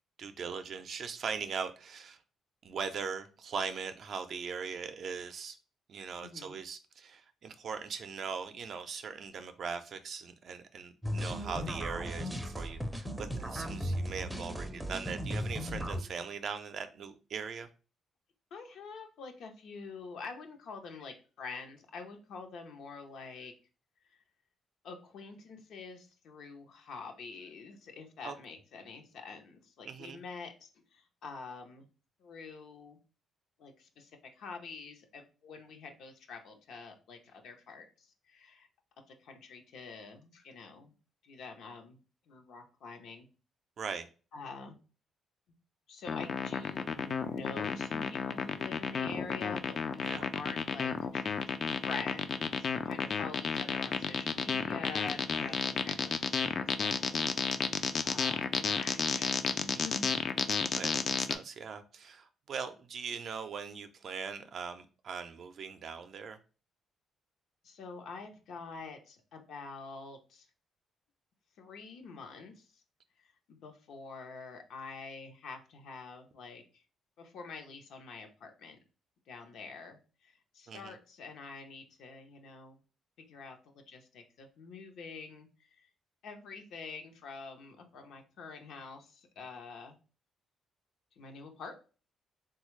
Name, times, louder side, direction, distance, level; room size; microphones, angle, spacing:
voice 1, 0.2-2.2 2.6-5.6 5.9-17.7 28.2-28.4 29.9-30.2 43.8-44.1 50.0-50.3 55.3-55.5 59.7-59.8 60.6-66.4 80.7-80.9, right 6 dB, 60° right, 0.4 m, -40 dB
voice 2, 6.2-6.6 18.5-23.5 24.1-24.2 24.8-31.9 32.2-33.0 33.6-38.7 39.1-40.9 41.2-42.0 42.3-43.3 44.3-44.8 45.9-51.3 51.8-57.2 58.0-60.2 67.6-70.5 71.6-72.8 73.2-76.8 77.2-78.8 79.3-82.8 83.2-85.9 86.2-89.9 91.2-91.8, left 4 dB, 75° left, 0.7 m, -46 dB
sound 1, 11.0-16.0, equal, 5° right, 0.5 m, -36 dB
sound 2, 46.1-61.4, left 5 dB, 50° left, 0.3 m, -32 dB
3.5 x 2.3 x 3.1 m
cardioid pair, 90°, 0 cm